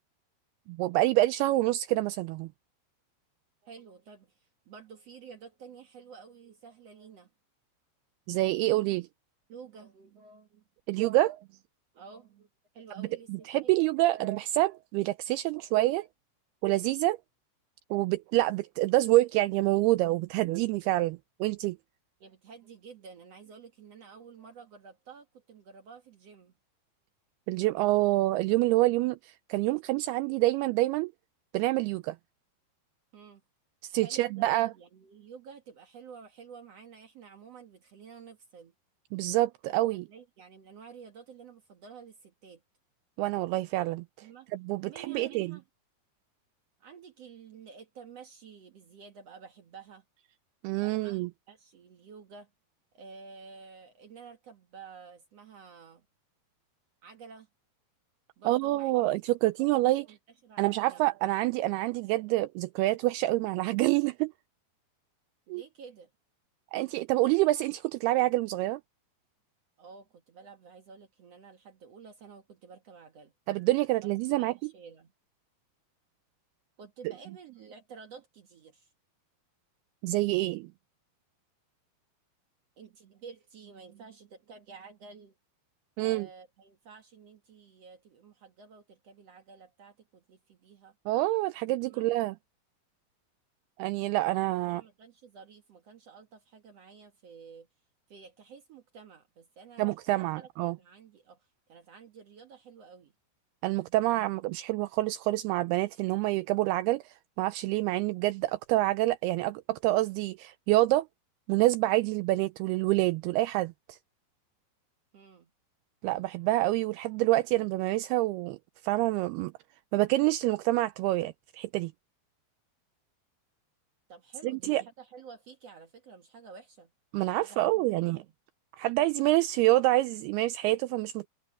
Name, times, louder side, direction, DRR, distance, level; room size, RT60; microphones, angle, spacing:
voice 1, 0.7-2.5 8.3-9.1 10.9-11.4 13.0-16.1 16.6-17.2 17.9-21.8 27.5-31.1 31.5-32.2 33.8-34.7 39.1-40.1 43.2-44.1 44.5-45.6 50.6-51.3 58.5-60.1 60.6-64.3 65.5-65.6 66.7-68.8 73.5-74.5 80.0-80.7 86.0-86.3 91.1-92.4 93.8-94.8 99.8-100.8 103.6-111.1 111.5-114.0 116.0-118.6 118.8-119.5 119.9-121.9 124.4-124.8 127.1-128.2 128.8-131.3, right 17 dB, 85° right, 2.2 m, -27 dB
voice 2, 3.6-7.3 9.5-10.6 11.9-12.5 12.7-13.7 22.2-26.5 33.1-33.4 33.9-38.7 39.7-42.6 44.2-44.5 44.8-45.6 46.8-50.0 50.8-52.5 52.9-56.0 57.0-57.5 58.4-59.2 59.6-60.2 60.4-61.0 65.5-66.1 69.8-73.3 74.0-75.1 76.8-78.9 82.8-85.4 86.0-91.0 91.8-92.1 94.6-97.7 98.1-103.1 115.1-115.5 124.1-126.9 127.4-128.2, right 6 dB, 60° right, 1.6 m, -51 dB
open air
omnidirectional pair, 5.1 m